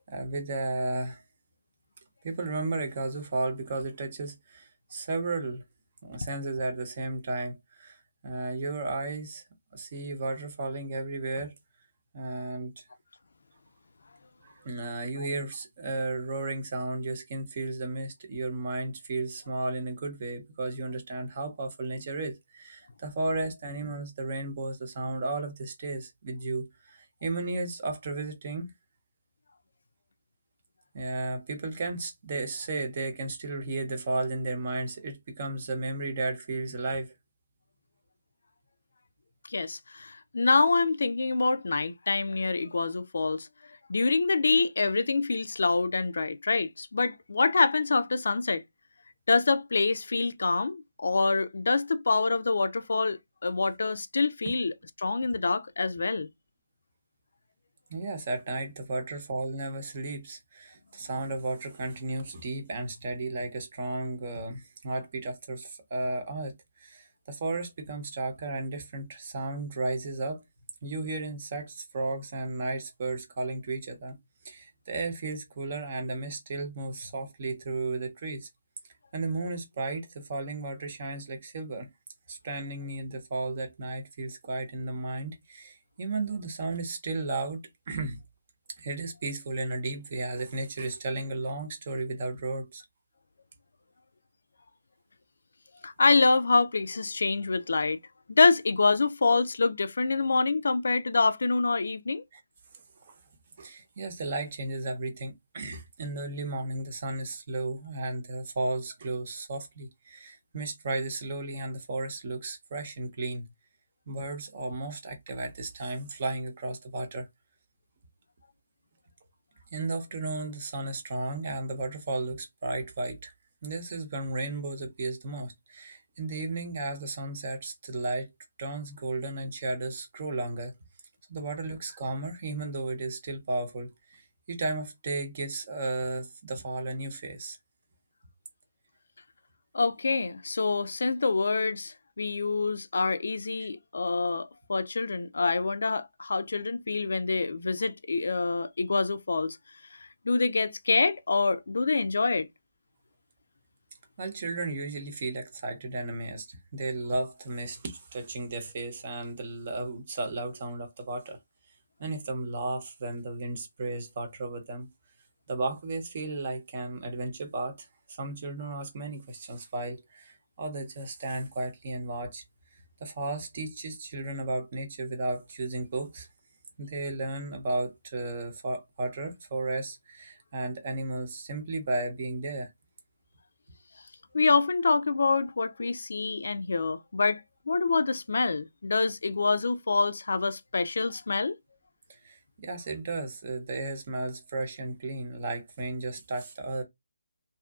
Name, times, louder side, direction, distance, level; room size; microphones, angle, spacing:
voice 1, 0.1-1.2 2.2-5.6 6.0-9.4 9.7-11.5 12.1-12.8 14.4-28.7 30.9-37.1 57.9-70.4 70.8-74.2 74.4-78.5 79.1-81.9 82.3-88.2 88.8-92.8 102.3-102.4 103.1-103.2 103.6-113.5 114.1-117.3 119.7-123.3 123.6-128.3 128.6-130.7 131.3-137.6 143.6-143.7 154.2-161.4 162.0-164.9 165.5-172.4 173.0-176.3 176.8-182.7 192.1-196.8, right 2 dB, 45° right, 0.8 m, -34 dB
voice 2, 39.5-43.5 43.9-48.6 49.3-54.7 55.0-56.3 95.8-98.0 98.3-102.2 139.7-149.6 149.9-152.5 184.3-191.6, left 4 dB, 70° left, 0.4 m, -26 dB
2.7 x 2.4 x 2.3 m
figure-of-eight pair, 150°, 0 cm